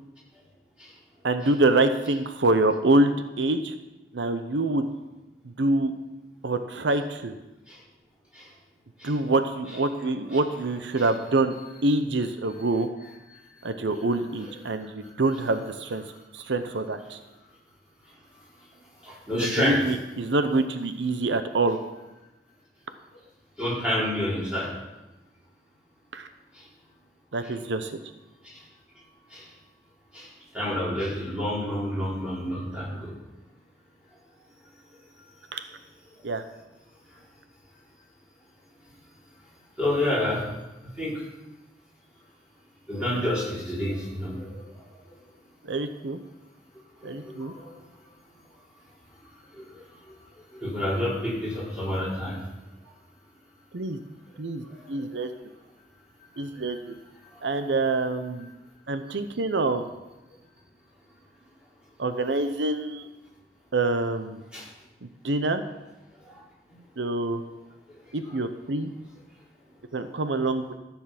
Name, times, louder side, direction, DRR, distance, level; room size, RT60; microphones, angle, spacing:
voice 1, 1.2-3.7 4.1-4.9 5.6-5.9 6.4-7.3 9.0-11.5 11.8-12.9 13.6-16.0 16.3-17.2 19.4-21.8 26.1-26.3 27.3-27.9 35.5-35.6 36.2-36.4 45.7-46.2 47.0-47.5 53.7-54.0 54.4-55.3 56.4-56.8 57.4-58.5 58.9-59.8 62.0-63.0 63.7-64.4 65.2-65.6 67.0-67.4 68.1-68.9 69.9-70.7, right 2 dB, 85° right, 9 dB, 0.7 m, -25 dB
voice 2, 9.0-9.3 10.3-10.4 10.9-11.1 14.4-14.5 19.0-19.8 23.6-24.7 28.5-28.6 29.3-29.5 30.1-30.3 30.5-33.1 39.8-40.4 41.0-41.1 42.9-44.6 47.0-47.7 49.5-49.8 50.6-52.4 54.9-55.1 56.7-56.8 64.5-64.7 66.3-66.4 68.2-68.3, left 1 dB, 5° right, -7 dB, 4.4 m, -29 dB
13.5 x 7.2 x 5.9 m, 1.0 s
head